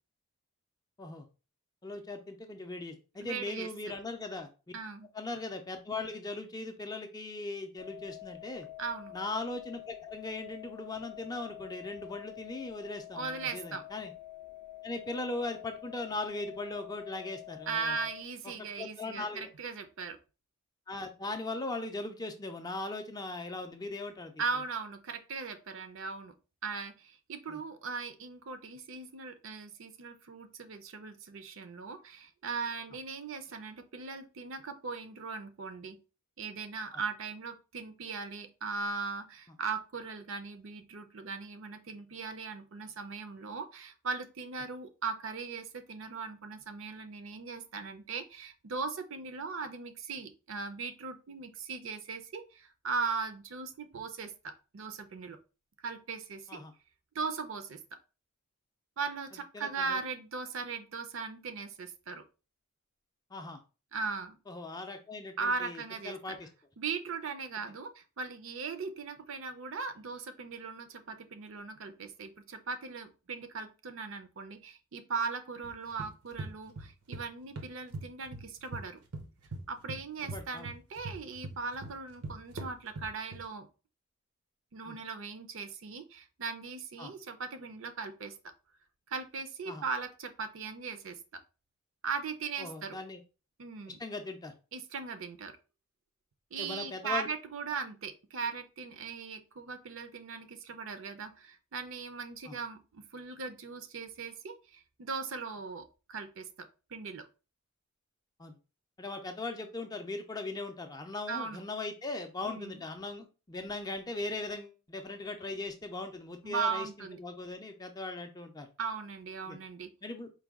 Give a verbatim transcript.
ఓహో! పుల్లల చారు తింటే కొంచెం వేడి చేసి అయితే వేడి నేను చేస్తది. మీరన్నారు కదా! ఆ! మీరన్నారు కదా! పెద్దవాళ్ళకి జలుబు చేయదు, పిల్లలకి జలుబు చేస్తుందంటే, అవును. నా ఆలోచన ప్రకారంగా ఏంటంటే, ఇప్పుడు మనం తిన్నామనుకోండి రెండు పళ్ళు తిని వదిలేస్తాం సీదా. వదిలేస్తాం. కానీ, కానీ పిల్లలు అది పట్టుకుంటే నాలుగైదు పళ్ళు ఒక్కోటి లాగేస్తారు. ఆ! ఆహ్, ఈజీగా, ఒక్కొక్కళ్ళు ఈజీగా నాలుగు కరెక్ట్‌గా చెప్పారు. ఆ! దానివల్ల వాళ్ళకి జలుబు చేస్తుందేమో. నా ఆలోచన ఇలా ఉంది. మీరేమంటారు దీన్ని? అవునవును. కరెక్ట్‌గా చెప్పారండి. అవును. ఆహ్, ఇప్పుడు హ్మ్. ఆహ్, ఇంకోటి సీజనల్ ఆహ్, సీజనల్ ఫ్రూట్స్, వెజిటబుల్స్ విషయంలో ఆహ్, ఆ! నేనేం చేస్తానంటే పిల్లలు తినకపోయిండ్రు అనుకోండి, ఏదైనా ఆ! ఆ టైంలో తినిపియాలి. ఆహ్, ఆ! ఆకుకూరలు గానీ, బీట్రూట్లు గానీ ఏమన్నా తినిపియాలి అనుకున్న సమయంలో, వాళ్ళు ఆ! తినరు, ఆ కర్రీ చేస్తే తినరు అనుకున్న సమయంలో నేనేం చేస్తానంటే, దోస పిండిలో అది మిక్సీ ఆహ్, బీట్రూట్‌ని మిక్సీ చేసేసి ఆ జ్యూస్‌ని పోసేస్తా దోస పిండిలో. కలిపేసేసి ఆహా! దోస పోసేస్తా. వాళ్ళు అది చక్కగా తినచ్చండి? రెడ్ దోస, రెడ్ దోస అని తినేసేస్తారు. ఆహా! ఆ! ఓహో! ఆ ఆ రకమైనటువంటి రకంగా చిట్కాలు జేస్తా. పాటిస్తారు. బీట్రూట్ అనే అయితే గాదు, వాళ్ళు ఏది తినకపోయినా గూడా దోస పిండిలోనో, చపాతీ పిండిలోనో కలిపేస్తా. ఇప్పుడు చపాతీలు పిండి కలుపుతున్నాననుకోండి, ఈ పాలకూరలు, ఆకుకూరలు ఇవన్నీ పిల్లలు తినడానికి ఇష్టపడరు. అప్పుడేం ఇష్టపడరు. అవును. జేస్తానంటే, ఈ పాలకూరలను కొంచెం అట్లా కడాయిలో హ్మ్. నూనెలో వేయించేసి, దాన్ని తీసి ఆ! చపాతీ పిండిలో కలిపేస్తా. కలిపేసి ఆహా! పాలక్ చపాతీ అని జేసేస్తా. అది ఓహో! తినేస్తరు. దాన్ని హ్మ్. ఇష్టంగా తింటారు. ఇష్టంగా తింటారు. అంటే ఈ మన పెద్దవాళ్ళు క్యారెట్ గూడా అంతే. క్యారెట్ తిన్ ఈ ఎక్కువగా పిల్లలు తినడానికి ఇష్టపడరు గదా! దాన్ని ఆ! మంచిగా ఫుల్‌గా జ్యూస్ చేసేసి దోసలో కలిపేస్తాం పిండిలో. అవును. అంటే మన పెద్దవాళ్ళు చెప్తూ ఉంటారు. మీరు కూడా వినే ఉంటారు. అన్నం అవును. భిన్నమైతే హ్మ్. బావుంటుందట. అన్నం భిన్నంగా అంటే వేరే విధంగా డిఫరెంట్‌గా ట్రై చేస్తే బావుంటుంది. ఉత్తిగా రైస్ తింటే బావుంటుంది. బాగోదని పెద్దవాళ్ళు అంటూ ఉంటారు. అవునండి. అదే. అవునండి. మరి ఇప్పుడు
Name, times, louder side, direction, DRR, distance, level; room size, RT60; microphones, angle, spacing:
voice 1, 1.8-4.5 5.1-8.7 9.1-14.1 14.8-18.0 18.6-19.5 20.9-24.3 27.5-27.6 36.9-37.0 56.5-56.7 59.5-60.0 63.3-63.6 64.5-66.5 80.2-80.7 84.9-85.0 87.0-87.1 89.7-89.8 92.6-93.2 94.0-94.5 96.6-97.3 102.5-102.6 108.4-108.6 109.0-116.9 117.2-118.7 119.5-119.6 120.0-120.3, left 2 dB, 15° left, 5 dB, 0.4 m, -39 dB
voice 2, 3.2-3.9 4.7-5.1 8.8-9.1 13.1-13.8 17.7-20.2 24.4-26.3 26.6-36.0 36.4-54.3 54.7-55.4 55.8-56.6 57.1-57.8 59.0-62.2 63.9-64.4 65.4-66.2 66.8-79.0 79.7-83.7 84.7-88.4 89.1-91.2 92.0-93.0 93.6-94.0 94.7-95.5 96.5-106.5 106.9-107.3 111.3-111.6 112.4-112.8 116.4-117.2 118.8-119.9, right 5 dB, 60° right, 9 dB, 0.5 m, -38 dB
sound 1, 7.8-18.2, left 15 dB, 85° left, 0.4 m, -47 dB
sound 2, 75.6-77.2 77.6-78.8 79.1-83.4, right 2 dB, 85° right, 0.8 m, -42 dB
4.6 x 2.2 x 3.5 m, 0.32 s
head